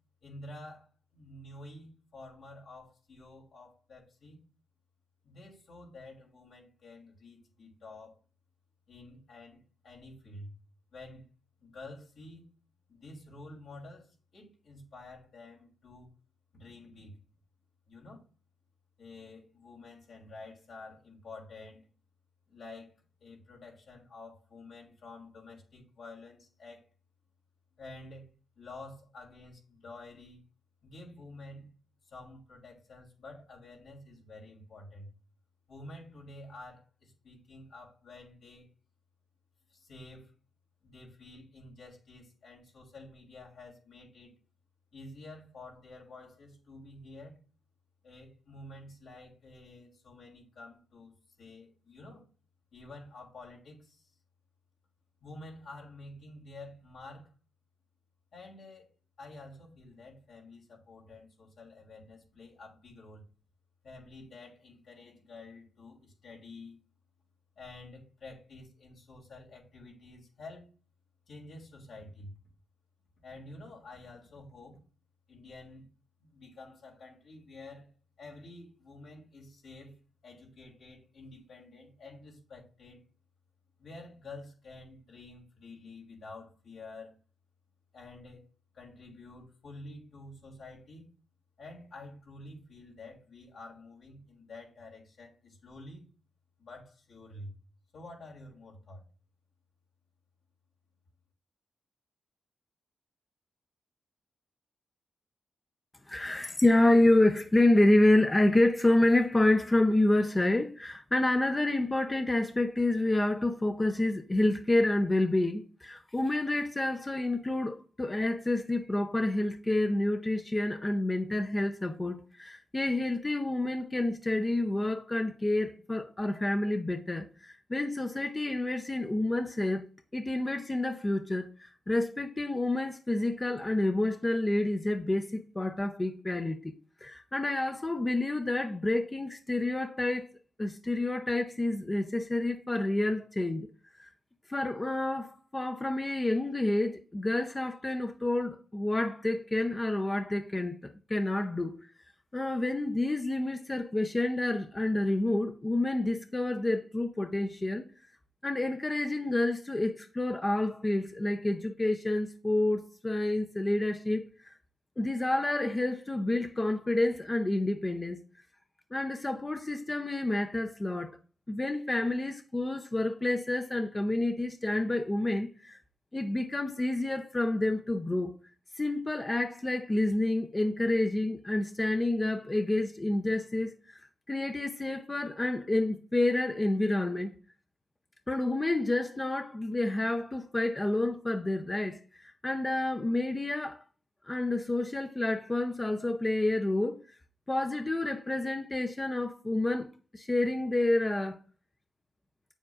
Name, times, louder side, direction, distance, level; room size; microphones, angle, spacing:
voice 1, 0.2-4.4 5.2-8.2 8.9-10.5 10.9-11.3 11.6-12.5 12.9-16.1 16.5-17.2 17.9-18.2 19.0-21.9 22.5-22.9 23.2-26.8 27.8-28.3 28.6-30.4 30.8-31.7 32.1-35.1 35.7-38.7 39.7-40.3 40.8-44.3 44.9-47.4 48.0-52.2 52.7-54.1 55.2-57.3 58.3-58.9 59.2-63.2 63.8-66.8 67.6-70.7 71.3-72.3 73.2-74.8 75.3-75.9 76.2-77.9 78.2-80.0 80.2-83.0 83.8-87.1 87.9-88.5 88.7-91.1 91.6-96.0 96.6-97.5 97.9-99.0, left 2 dB, 70° left, 2.9 m, -49 dB
voice 2, 106.1-129.9 130.1-136.8 137.0-140.3 140.6-143.7 143.9-144.1 144.5-150.8 151.1-151.9 152.3-157.8 158.4-164.5 165.0-168.2 168.9-171.2 171.5-175.8 176.1-178.4 178.7-184.0 184.3-187.3 188.3-193.8 194.2-197.0 197.5-201.4, left 2 dB, 15° left, 0.5 m, -28 dB
8.6 x 7.0 x 2.4 m
wide cardioid pair, 145°, 0 cm